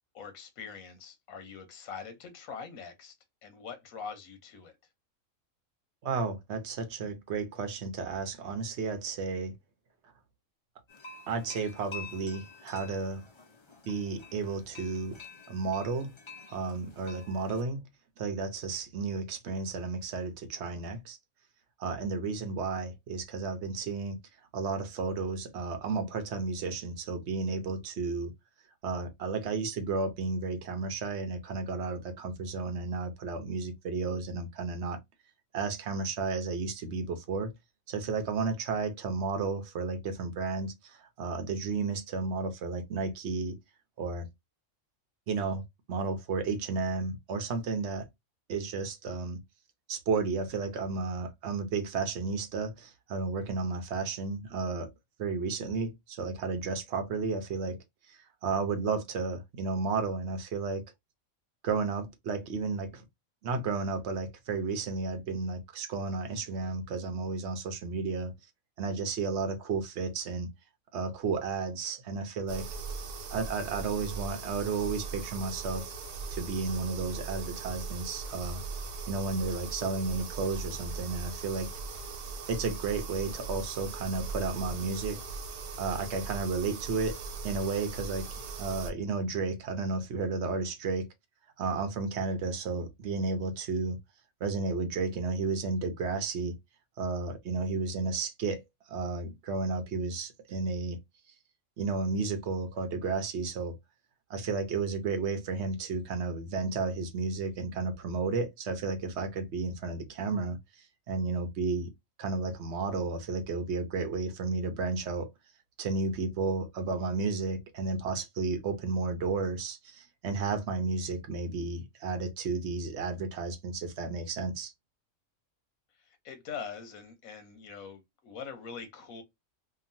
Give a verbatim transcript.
or experience are you excited to try next, and what draws you to it? Wow, that's such a great question to ask. Honestly, I'd say I'd say probably how to be able to model, um, or like modeling. I feel like that's a s- new experience that I'm excited to try next. Uh, and the reason why is because I've been seeing a lot of photos. Uh, I'm a part-time musician, so being able to, uh, I- like I used to grow up being very camera shy, and I kind of got out of that comfort zone, and now I put out music videos, and I'm kind of not as camera shy as I used to be before. So I feel like I want to try to model for like different brands. Uh, the dream is to model for like Nike or you know, model for H and M or something that is just um sporty. I feel like I'm a I'm a big fashionista. I've been working on my fashion uh very recently. So like how to dress properly. I feel like uh, I would love to, you know, model, and I feel like growing up, like even like not growing up, but like very recently, I'd been like scrolling on Instagram because I'm always on social media, and I just see a lot of cool fits and uh, cool ads, and I feel like I'd, I'd, I'd always want, I would always picture myself to be in one of those advertisements, uh, you know, when they're like selling any clothes or something, and I feel like it's a great way to also kind of put out my music. Uh, like I kind of relate to it in a way because like uh, you know Drake. I don't know if you heard of the artist Drake. Uh, I'm from Canada, so being able to resonate with Drake, you know, he was in Degrassi. Uh, you know, he was in a skit. Uh, growing up, he was in a you know, a musical called Degrassi. So I feel like it was a great way for him to kind of vent out his music and kind of promote it. So I feel like if I could be in front of the camera and, you know, be kind of like a model, I feel like it would be a great way for me to branch out to new people about my music and then possibly open more doors and have my music maybe added to these advertisements, if that makes sense. It does, and and you know what a really cool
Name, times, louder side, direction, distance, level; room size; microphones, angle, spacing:
voice 1, 0.1-3.1 3.4-4.7 126.2-129.2, left 6 dB, 85° left, 1.2 m, -43 dB
voice 2, 6.0-9.5 11.3-13.2 13.9-15.2 15.5-16.1 16.5-17.8 18.2-21.2 21.8-24.2 24.5-28.3 28.8-35.0 35.5-37.5 37.9-43.6 44.0-44.3 45.3-45.6 45.9-48.0 48.5-49.4 49.9-54.9 55.2-57.8 58.1-60.8 61.6-63.0 63.4-68.3 68.8-70.5 70.9-72.6 73.3-75.9 76.3-78.6 79.1-81.7 82.5-85.2 85.8-87.1 87.4-88.3 88.6-91.1 91.6-94.0 94.4-96.5 97.0-98.6 98.9-101.0 101.8-103.7 104.3-110.6 111.1-111.9 112.2-115.3 115.8-124.7, right 4 dB, 60° right, 0.9 m, -32 dB
sound 1, 10.9-17.6, left 4 dB, 35° left, 0.4 m, -49 dB
sound 2, 72.5-88.9, right 4 dB, 90° right, 1.1 m, -39 dB
2.9 x 2.4 x 2.5 m
omnidirectional pair, 1.4 m